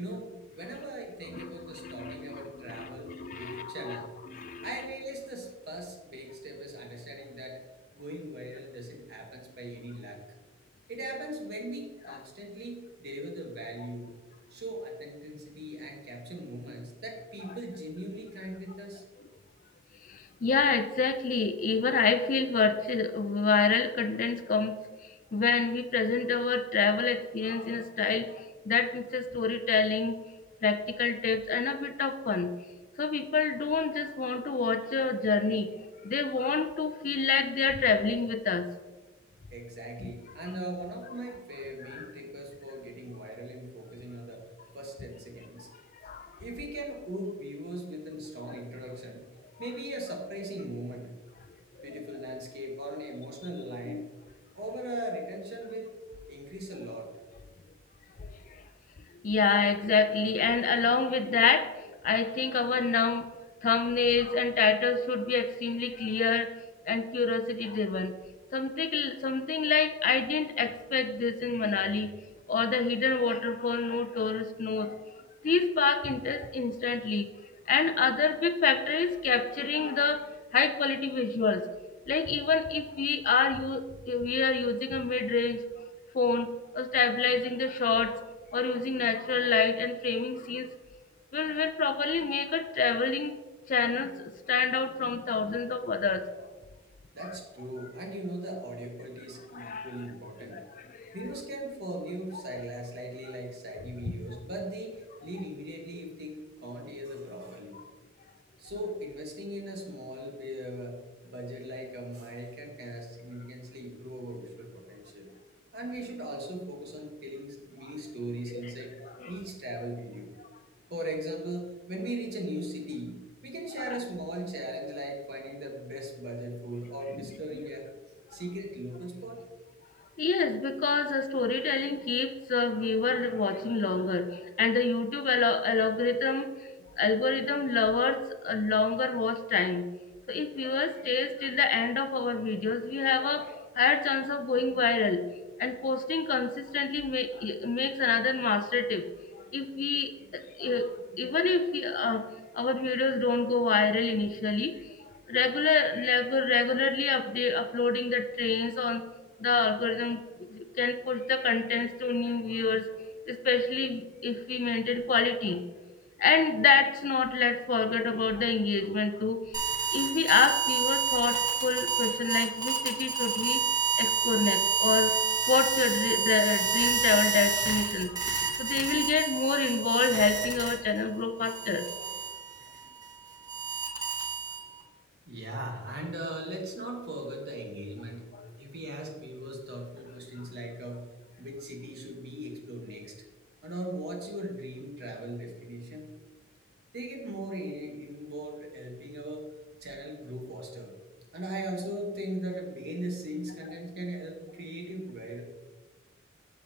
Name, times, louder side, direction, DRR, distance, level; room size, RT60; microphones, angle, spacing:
voice 1, 0.0-4.2 4.6-7.6 7.9-10.2 10.9-14.1 14.5-19.0 39.5-44.4 44.7-45.7 46.4-49.3 49.6-51.1 51.8-54.0 54.5-56.0 56.3-57.1 97.1-100.6 101.1-106.3 106.6-107.8 108.6-115.3 115.7-118.9 119.3-120.3 120.9-127.9 128.3-129.4 185.3-188.3 188.6-191.1 191.4-193.1 193.6-196.1 196.9-199.5 199.8-200.9 201.3-205.4, right 1 dB, 60° right, 2 dB, 1.3 m, -39 dB
voice 2, 1.8-2.4 2.7-4.1 4.3-4.7 12.1-12.2 20.1-24.8 25.3-30.2 30.6-32.5 33.0-35.7 36.0-38.7 40.0-40.1 41.9-42.0 46.0-46.3 51.8-51.9 53.9-54.1 58.2-58.3 59.2-63.3 63.6-66.5 66.9-68.1 68.5-72.1 72.5-75.0 75.4-77.3 77.7-81.7 82.1-85.6 86.1-90.7 91.3-93.4 93.7-96.2 99.5-99.9 100.5-101.2 119.2-119.3 123.9-124.0 130.2-136.5 137.0-139.8 140.3-145.2 145.6-149.0 149.4-152.2 152.5-154.8 155.3-159.0 159.4-160.2 160.5-162.9 163.3-165.6 166.2-169.4 169.9-173.6 174.0-175.1 175.5-178.3 178.6-182.1 188.4-188.5, left 5 dB, 45° left, 10 dB, 0.4 m, -27 dB
sound 1, 169.5-181.0 181.4-184.8, right 6 dB, 20° right, 1.0 m, -29 dB
8.2 x 6.8 x 2.9 m, 1.2 s
head